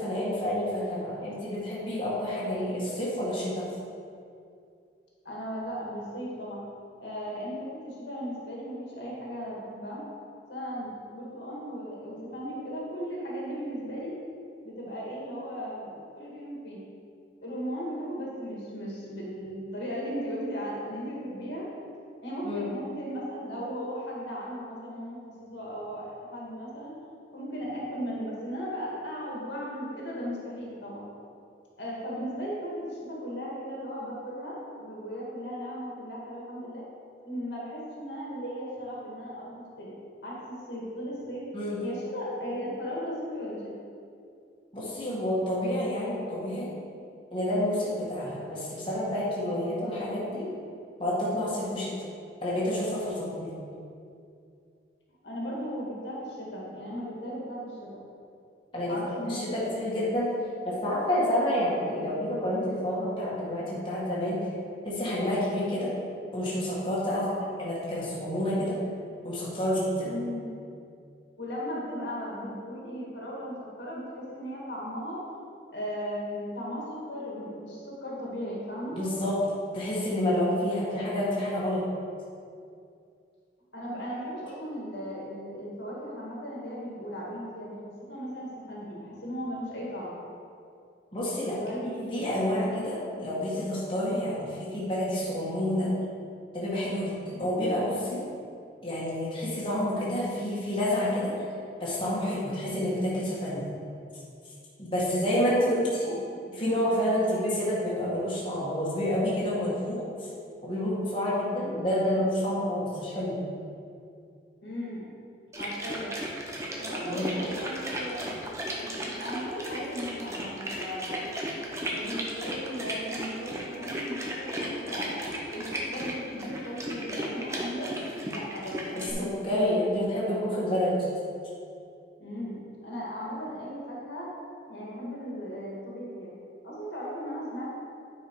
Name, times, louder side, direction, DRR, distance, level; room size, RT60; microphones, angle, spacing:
voice 1, 0.0-3.7 22.4-22.7 41.5-41.8 44.7-46.7 47.3-50.5 51.0-51.9 52.4-53.6 58.7-59.0 59.2-60.3 60.6-64.4 64.8-65.9 66.3-67.3 67.6-68.8 69.2-70.2 78.9-79.4 79.7-81.8 91.1-91.6 91.8-95.9 96.5-98.2 98.8-101.4 101.8-103.7 104.8-106.1 106.5-110.3 110.6-113.4 117.0-117.3 128.9-131.2, left 1 dB, 30° left, -8 dB, 1.8 m, -29 dB
voice 2, 5.2-6.6 7.0-10.0 10.5-14.1 14.6-16.9 17.4-21.7 22.2-26.9 27.3-31.1 31.8-36.8 37.2-39.9 40.2-41.5 41.8-43.7 55.2-58.0 58.9-59.8 67.1-67.4 70.0-70.6 71.4-75.3 75.7-79.0 83.7-90.2 91.4-92.7 97.3-98.1 105.4-106.2 114.6-115.0 115.6-116.2 116.8-118.4 118.8-121.3 121.9-125.2 125.5-130.3 132.2-134.3 134.7-136.3 136.6-137.7, equal, 70° left, -5 dB, 2.0 m, -37 dB
sound 1, 115.5-129.1, equal, 15° right, 0.9 m, -35 dB
9.4 x 4.9 x 4.8 m, 2.4 s
head